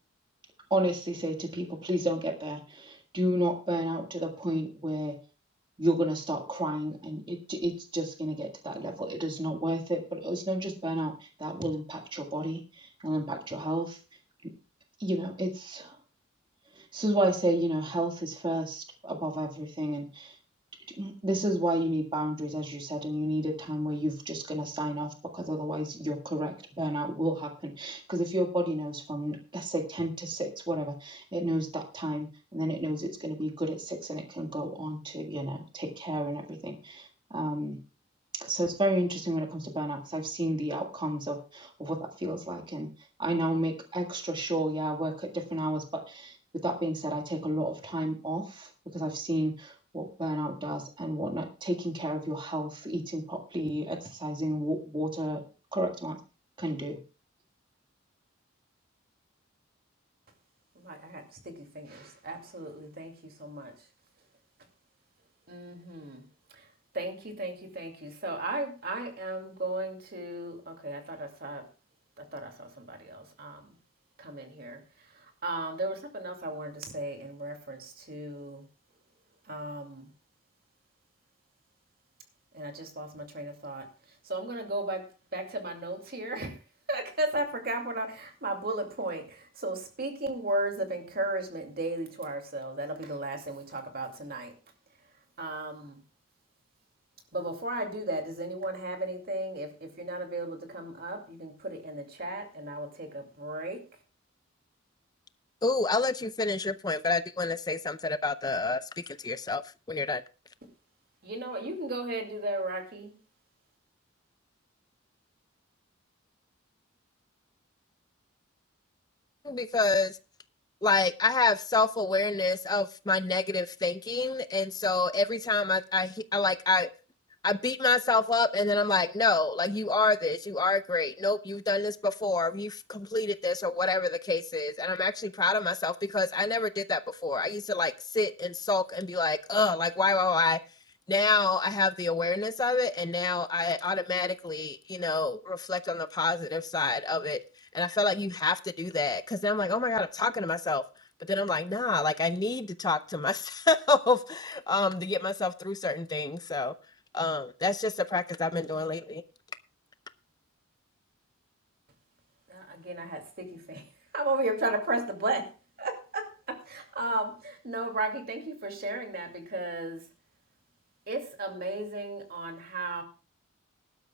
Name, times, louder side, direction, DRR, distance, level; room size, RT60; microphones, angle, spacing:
voice 1, 0.7-5.1 5.8-14.0 14.4-14.5 15.0-16.0 16.7-20.4 21.0-37.8 38.3-42.9 43.2-55.4 55.7-56.2 56.6-57.0, right 1 dB, 25° right, 3 dB, 1.7 m, -32 dB
voice 2, 60.7-63.9 65.5-66.3 66.5-71.7 72.2-73.8 74.2-78.7 79.4-80.1 82.5-86.6 86.9-94.5 95.4-96.0 97.3-103.8 111.2-113.2 162.5-170.1 171.1-173.0, right 2 dB, 50° right, 4 dB, 2.4 m, -35 dB
voice 3, 105.6-108.8 109.2-109.6 109.9-110.2 119.4-120.1 120.8-126.9 127.4-140.6 141.1-147.4 147.7-150.8 151.3-156.7 157.1-159.2, left 3 dB, 20° left, 13 dB, 0.5 m, -27 dB
19.0 x 12.0 x 2.3 m, 0.33 s
head